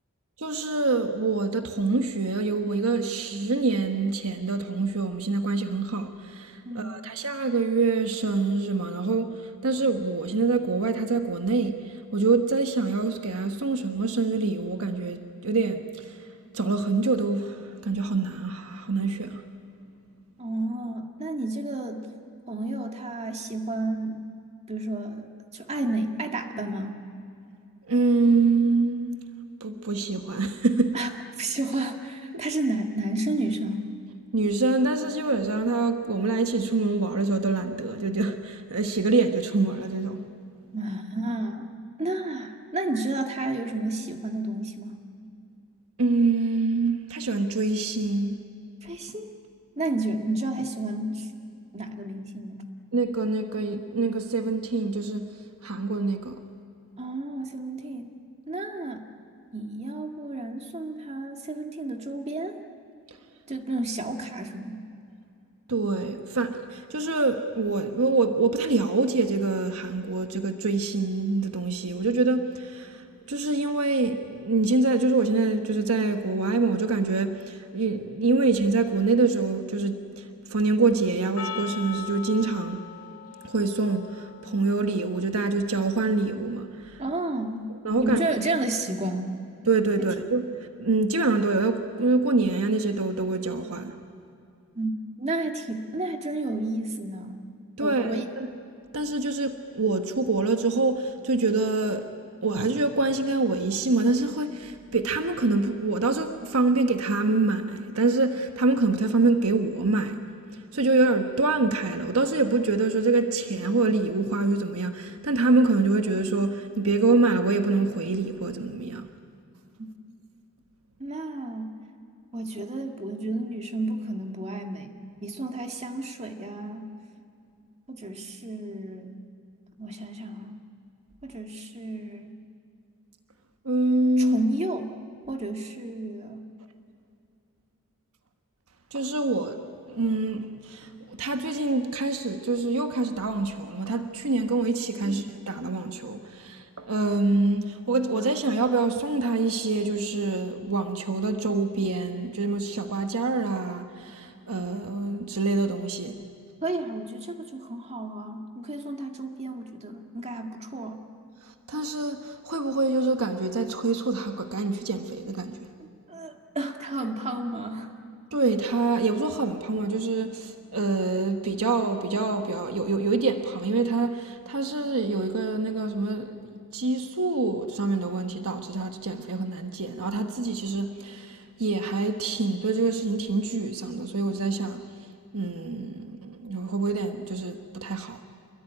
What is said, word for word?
就是我的同学，有我一个十年前的同学，我们现在关系很好。呃，他下个月生日嘛，然后但是我现在在国外，他在国内，我就在想要给他送什么生日礼物，我感觉有点找了很久都感觉好难啊，好难选啊。哦，那你这个朋友他喜欢，比如说就爱美爱打扮吗？嗯，不不喜欢。不喜欢，他是男男生女生？女生，但是基本上他我们俩一起出门玩的时候都懒得，就就呃洗个脸就出门了这种。啊，那那你知道他有什么喜欢的东西吗？嗯，他喜欢追星。追星？那你觉你知道他喜欢哪个明星吗？那个那个那个 Seventeen 就是韩国的那个。哦，Seventeen，那你要不然送他 Seventeen 的周边，就那种小卡什么的。对，反就是我我我我不太了解这个韩国这个追星的东西，我就觉得就是因为你现在就是我现在就是在国外嘛，我就感觉因因为以前在国内的时候，就是逢年过节呀或者过生日，就经常会送朋友礼物，就大家就交换礼物嘛，哦，你们然后感这有这样的习惯？对对对，就嗯基本上都有，要因为过年呀那些都都会交换。嗯，那还挺，那还真有意思呢。我我对，但是就是我出国了之后，就觉得我还是觉得关系应该维系嘛，但是会给他们可能不我倒是方便给他们买，但是他们可能不太方便给我买，所以就有点断开了。我倒是也不觉得说这个钱或者礼物花出去怎么样，但他们可能就会觉得说你别给我买了，我也不能回礼或者怎么怎么样。那我觉得，我觉得女生不可能不爱美。你送她香水呀，或者是我想想啊，或者是嗯，唇釉，或者是就是我嗯，他最近开始就是又开始打网球了嘛，他去年跟我一起开始打的网球。嗯，我我在想要不要送他一些就是网球的周边，就什么小挂件儿啊，呃之类的东西。可以啊，我觉得这个就很好啊。你可以送她周边，我觉得应该还不错。但是会不会就是感觉在催促他赶紧去减肥的感觉？她很胖吗？对他也不说很胖嘛，就是呃比较比较比较有有有一点胖，因为他他是有一个那个什么激素上面的问题，导致他减肥很难减，然后他自己其实也还挺对这个事情挺沮丧的，所以我就在想，嗯，会不会有点就是不太好？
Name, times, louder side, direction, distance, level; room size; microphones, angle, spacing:
voice 1, 0.4-16.2 16.5-19.4 27.9-29.3 29.6-30.9 32.3-32.4 34.3-40.2 46.0-48.4 52.9-56.4 65.7-82.9 83.4-87.0 87.8-88.2 89.7-94.0 97.8-98.5 98.9-102.1 102.4-110.2 110.7-119.1 133.6-134.4 138.9-156.2 161.4-165.7 168.3-176.4 176.7-184.9 185.3-188.2, right 3 dB, 75° right, 1.3 m, -25 dB
voice 2, 20.4-22.1 22.5-24.3 24.7-27.1 30.9-31.1 31.4-33.9 40.7-41.7 42.0-45.0 48.8-49.3 49.8-51.3 51.7-52.6 57.0-58.1 58.5-59.1 59.5-62.6 63.5-64.8 87.0-87.7 88.0-89.3 90.0-90.1 94.8-94.9 95.2-97.4 97.8-98.3 119.8-119.9 121.0-121.7 122.3-126.9 127.9-129.2 129.8-130.6 131.2-132.3 134.2-134.9 135.3-136.4 145.0-145.2 156.6-161.0 165.8-167.9, right 2 dB, 30° right, 1.9 m, -31 dB
Percussion, 81.4-85.9, left 9 dB, 85° left, 1.8 m, -40 dB
28.0 x 21.5 x 10.0 m
head